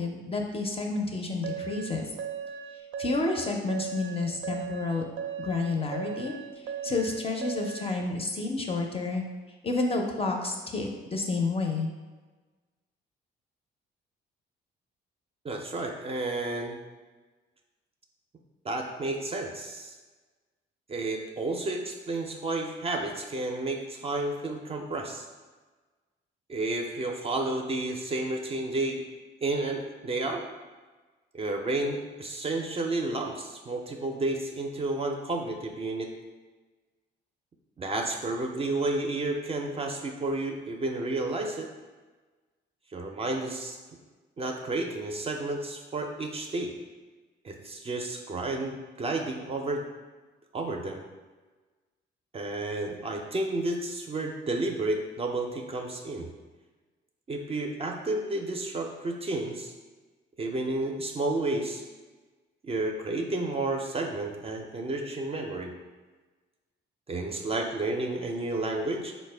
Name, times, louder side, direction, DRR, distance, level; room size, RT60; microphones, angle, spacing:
voice 1, 0.0-2.0 3.0-5.1 5.4-9.2 9.6-11.9, left 3 dB, 30° left, 2 dB, 0.5 m, -30 dB
sound 1, 1.4-8.0, right 7 dB, 90° right, 0.4 m, -37 dB
voice 2, 15.4-16.8 18.6-19.9 20.9-25.2 26.5-29.0 29.4-30.4 31.3-36.1 37.8-41.7 42.9-43.8 44.4-46.7 47.4-49.8 50.5-51.0 52.3-56.3 57.3-59.7 60.4-61.8 62.6-65.7 67.1-69.1, right 2 dB, 30° right, 2 dB, 0.4 m, -31 dB
4.0 x 2.1 x 3.3 m, 1.3 s
cardioid pair, 90°, 20 cm